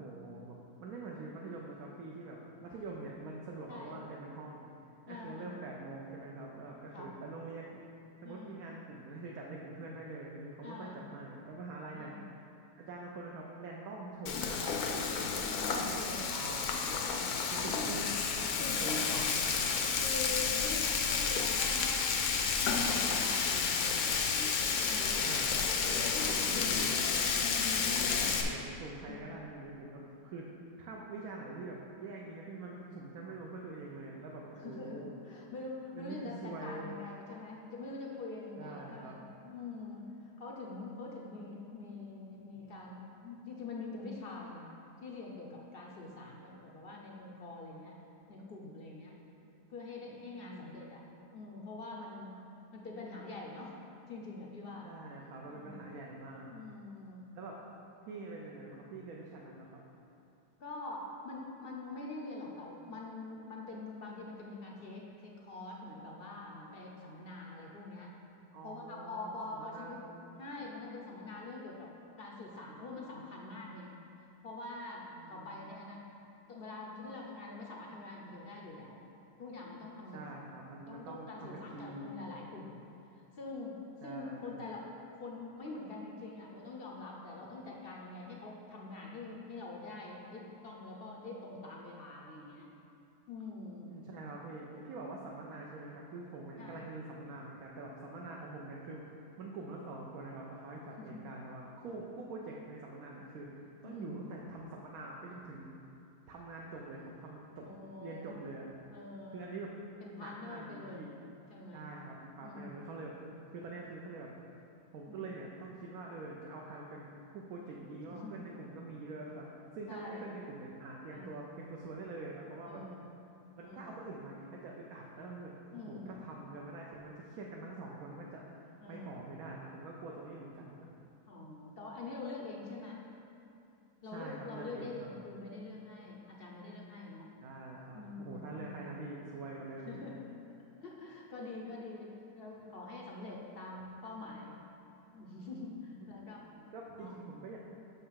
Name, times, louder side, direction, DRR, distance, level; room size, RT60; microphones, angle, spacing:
voice 1, 0.0-4.7 5.1-7.8 8.2-12.5 12.8-15.1 15.7-16.8 17.5-18.0 18.4-19.5 25.2-25.7 26.3-27.0 28.2-30.5 30.8-35.1 35.9-36.9 38.6-39.2 50.4-51.2 54.8-56.5 57.3-57.6 58.1-59.8 68.5-70.2 75.1-75.6 80.1-82.3 84.0-84.6 93.9-99.1 99.4-105.7 106.3-108.6 109.3-109.7 110.1-111.1 111.7-113.2 113.5-114.3 114.9-119.5 119.7-122.8 123.5-130.9 134.1-135.1 137.4-140.0 146.2-147.6, right 2 dB, 65° right, -2 dB, 1.1 m, -45 dB
voice 2, 3.7-4.0 5.0-5.5 6.9-7.1 8.2-8.6 10.6-11.1 11.9-12.2 15.5-16.3 17.4-17.9 18.6-19.2 19.8-24.2 24.8-25.1 25.8-28.2 29.1-29.3 34.5-44.7 45.0-48.0 48.3-49.1 49.7-51.0 51.3-52.4 52.7-53.7 54.1-54.9 55.5-55.9 56.5-57.2 60.6-68.2 68.6-70.0 70.4-76.0 76.5-79.0 79.4-80.3 80.9-82.8 83.1-84.9 85.1-92.7 93.3-93.9 96.6-96.9 98.3-98.4 101.0-101.3 103.8-104.2 107.6-108.4 108.9-109.5 110.0-111.0 111.5-111.9 112.4-112.7 115.1-115.3 118.1-118.4 119.9-120.3 121.1-121.4 122.6-123.1 123.6-123.8 125.7-126.2 128.8-129.1 131.2-133.0 134.0-137.3 137.9-138.8 139.8-140.2 140.8-144.6 145.1-146.4 147.0-147.1, left 3 dB, 50° left, -1 dB, 0.7 m, -45 dB
Frying (food), 14.3-28.4, left 5 dB, 70° left, 1.1 m, -31 dB
6.2 x 5.5 x 5.6 m, 2.7 s
omnidirectional pair, 1.8 m